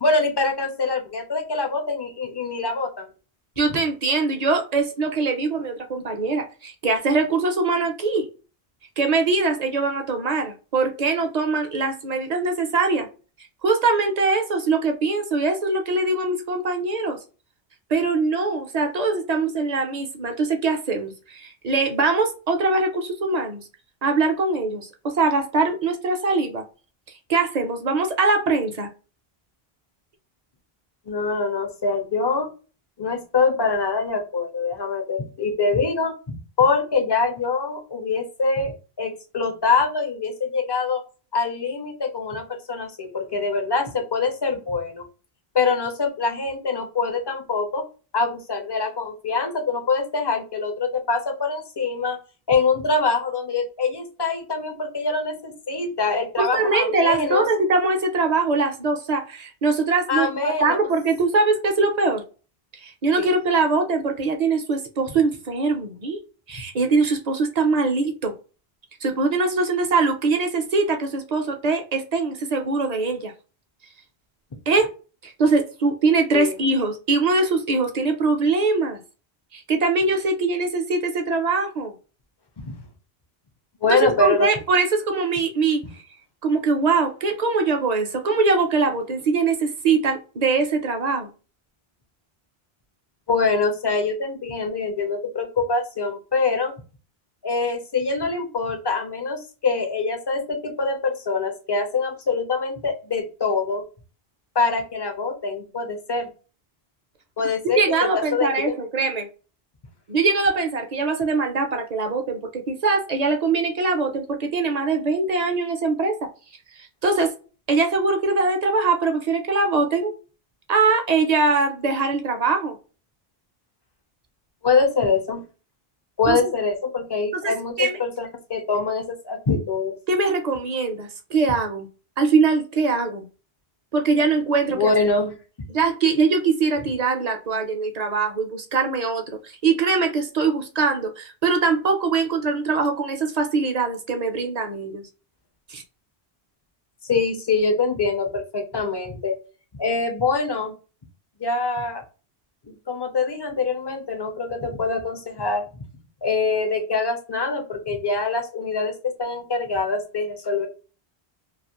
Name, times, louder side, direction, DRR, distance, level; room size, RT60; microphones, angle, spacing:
voice 1, 0.0-3.1 31.1-32.5 33.0-36.1 36.6-41.0 41.3-45.1 45.5-47.8 48.1-52.2 52.5-57.4 60.1-60.8 63.2-63.3 76.3-76.5 82.6-82.7 83.8-84.5 93.3-96.7 97.4-103.8 104.5-106.3 107.4-108.7 124.6-125.4 126.2-129.9 134.7-135.3 147.0-149.4 149.8-150.7 151.4-152.0 152.6-155.8 156.2-160.7, left 4 dB, 35° left, 4 dB, 0.4 m, -24 dB
voice 2, 3.6-8.3 9.0-13.1 13.6-17.2 17.9-23.6 24.0-26.6 27.3-28.9 56.4-62.2 62.8-66.2 66.5-68.3 69.0-73.3 74.7-74.9 75.2-79.0 79.5-81.9 83.9-85.8 86.4-91.3 107.6-109.3 110.1-116.3 116.7-117.3 117.7-120.1 120.7-122.8 126.3-126.5 127.3-127.5 127.8-128.0 130.1-131.9 132.2-133.3 133.9-134.9 135.7-145.1 145.7-145.8, right 3 dB, 50° right, 4 dB, 0.5 m, -22 dB
2.4 x 2.4 x 2.8 m, 0.35 s
omnidirectional pair, 1.0 m